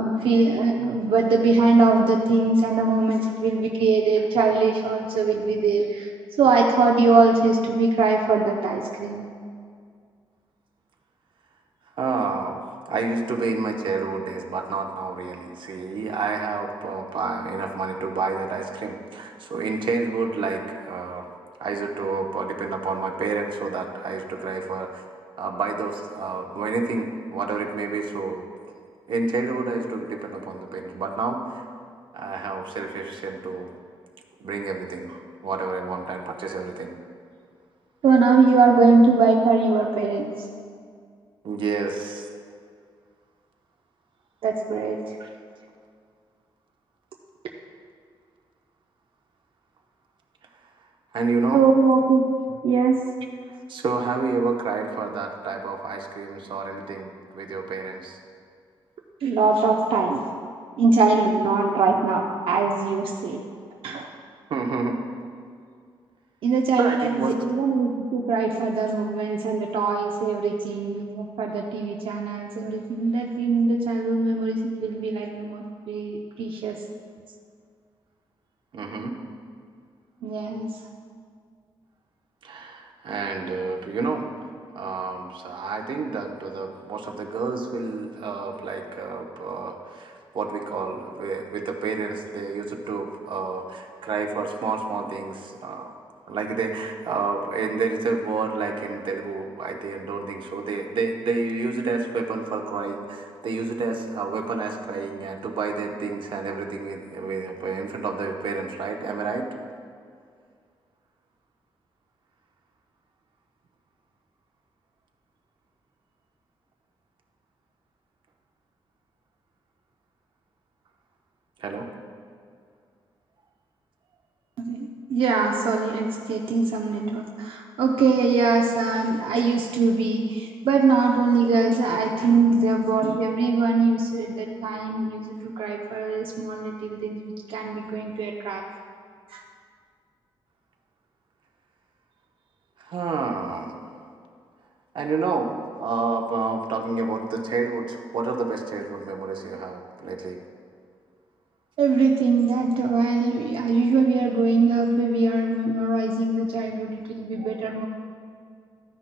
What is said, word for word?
we, uh, but the behind of the things and the moments it will be created, childish also will be there. So I thought you also used to be cry for that ice cream. Ah, I used to be in my childhood days, but not now really. See, I have uh, pa- enough money to buy that ice cream. So in childhood, like uh, I used to uh, depend upon my parents, so that I used to cry for uh, buy those uh, anything, whatever it may be. So in childhood, I used to depend upon the parents, but now I have self-efficient to bring everything, whatever I want, and purchase everything. So now you are going to buy for your parents. Yes. That's great. And you know, So okay. Yes. so have you ever cried for that type of ice creams or anything with your parents? Lot of time in childhood, not right now, as you said. No, In the I think childhood, most. everyone used to cry for the moments and the toys, everything, for the T V channels, everything. That in the childhood memories, it will be like the most pre- precious things. Hmm. Yes. And uh, you know, um, so I think that the most of the girls will uh, like uh, uh, what we call wi- with the parents. They used to uh, cry for small small things. Uh, like they, uh, and there is a word like in Telugu. I think don't think so. They they they use it as weapon for crying. They use it as a weapon as crying and to buy their things and everything with, with in front of their parents. Right? Am I right? Hello. Yeah, sorry, it's getting some network. Okay, yes, and I used to be, but not only girls. I think the boys, everyone used to at that time used to cry for a small little things which can be going to attract. Huh. And you know, uh, uh, talking about the childhoods, what are the best childhood memories you have lately? Everything that while we, as usual we are growing up, we are memorizing the childhood. It will be better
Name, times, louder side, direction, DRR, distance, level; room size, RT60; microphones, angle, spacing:
voice 1, 0.0-6.1 6.4-9.3 38.0-40.3 44.4-45.0 51.5-52.3 52.6-53.0 59.2-60.3 60.8-63.4 63.8-64.1 66.4-76.8 80.2-80.7 124.6-138.6 139.3-139.4 151.8-157.9, right 4 dB, 85° right, 1 dB, 0.6 m, -22 dB
voice 2, 12.0-12.6 12.9-21.3 21.6-25.0 25.4-28.4 29.1-31.6 32.1-33.7 34.4-36.9 41.4-42.3 45.2-45.3 51.1-51.7 53.5-58.2 64.5-65.0 66.8-67.5 70.5-70.6 78.7-79.2 82.4-95.9 96.3-109.5 121.6-121.9 142.8-143.8 144.9-145.5 145.8-150.4, right 4 dB, 65° right, 2 dB, 0.9 m, -29 dB
13.5 x 10.0 x 2.2 m, 2.1 s
wide cardioid pair, 155°, 9 cm